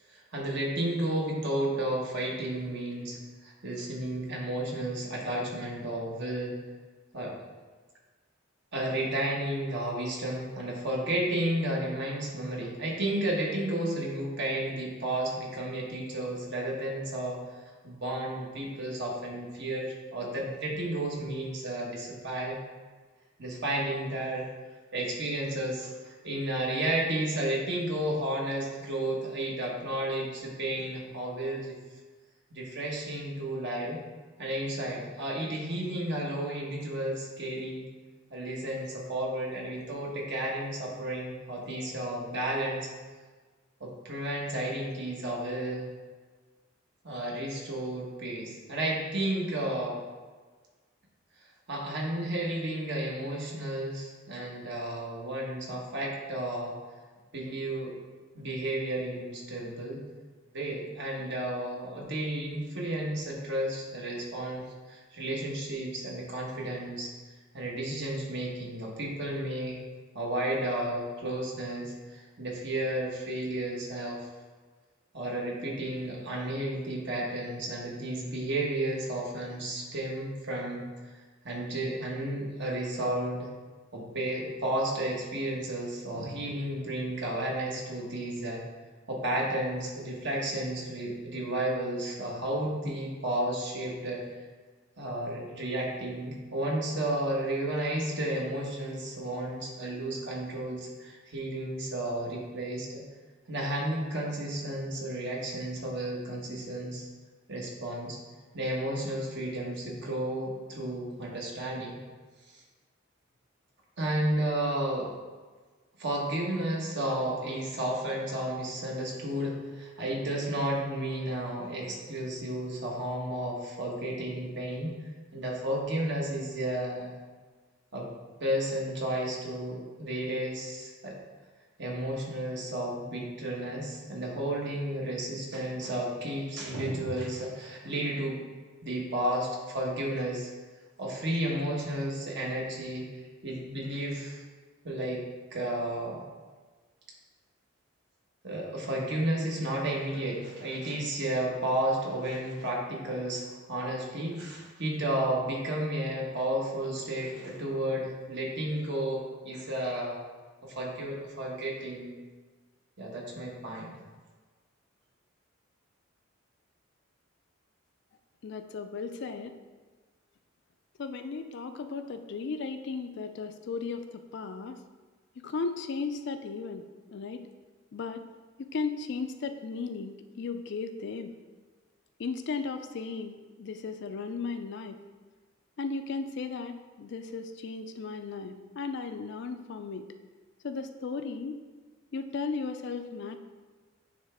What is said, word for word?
And letting go without uh, fighting means listening emotional attachment or will uh, uh, retaining uh, wisdom and forgetting uh, remains memory. I think uh, letting go remove pain, the past become a teachers rather than uh, bond. People's often fear or that letting go means uh, disappear, despairing their experiences. In uh, realities, uh, letting go, honest growth, it acknowledges pain or will ref- refreshing to life and inside. Uh, it healing allow individuals caring uh, listens forward and without carrying suffering or these uh, balance uh, prevents identities or will uh, restore peace. And I think uh, uh, unhealing uh, emotions and uh, one's affect uh, believe behavior in stable way and uh, they influence uh, trust response relationships and confidence and decisions making uh, people may avoid uh, closeness and fear failures of or repeating unhealthy patterns and these behaviors often stem from unti- unresolved or pa- past experiences or healing bring awareness to these uh, or patterns reflections re- revivals uh, how the past shaped uh, re- reacting once uh, recognized emotions once uh, lose controls healings uh, replaced and inconsistent reactions will consistent response the emotional freedoms grow through understanding and uh, forgiveness uh, is often uh, misunderstood. It does not mean uh, exclusive harm of forgetting pain. And the forgiveness is a, a person choice to release uh, emotional of bitterness and holding resistance uh, keeps individuals uh, lead to the past forgiveness of free emotional energy it belief like uh, uh, forgiveness is not immediate it is uh, past when practicals honesty it uh, become a powerful step toward letting go is uh, forgive, forgetting yeah that's my point. That's a well said. So when you talk about that rewriting that uh, story of the past, you can't change that event, right? But you can change that meaning you gave them. Instead of saying this is a run my life, and you can say that this has changed my life and I learned from it. So the story you tell yourself matters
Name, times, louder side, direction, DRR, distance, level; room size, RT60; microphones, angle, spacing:
voice 1, 0.1-6.6 7.1-7.3 8.7-17.4 17.8-22.6 23.4-24.4 24.9-31.8 32.5-34.0 34.4-37.9 38.3-42.9 43.8-45.8 47.0-50.0 51.7-56.7 57.3-57.9 58.3-60.0 60.5-67.1 67.5-69.8 70.1-74.2 75.1-80.8 81.4-83.5 83.9-88.6 89.1-94.2 95.0-103.0 103.5-107.1 107.5-108.2 108.5-112.0 112.5-112.6 114.0-115.1 116.0-125.0 125.3-127.1 127.9-128.1 128.4-131.1 131.8-138.4 138.8-140.5 141.0-144.4 144.8-145.2 145.5-146.2 148.4-160.2 160.6-162.2 163.0-163.9, right 1 dB, 60° right, -2 dB, 1.4 m, -32 dB
voice 2, 168.4-169.6 171.0-174.8 175.4-177.5 177.9-178.2 178.6-181.3 182.2-185.0 185.8-190.1 190.6-191.6 192.1-193.4, left 4 dB, 60° left, 8 dB, 0.4 m, -36 dB
9.5 x 3.3 x 3.5 m, 1.4 s
head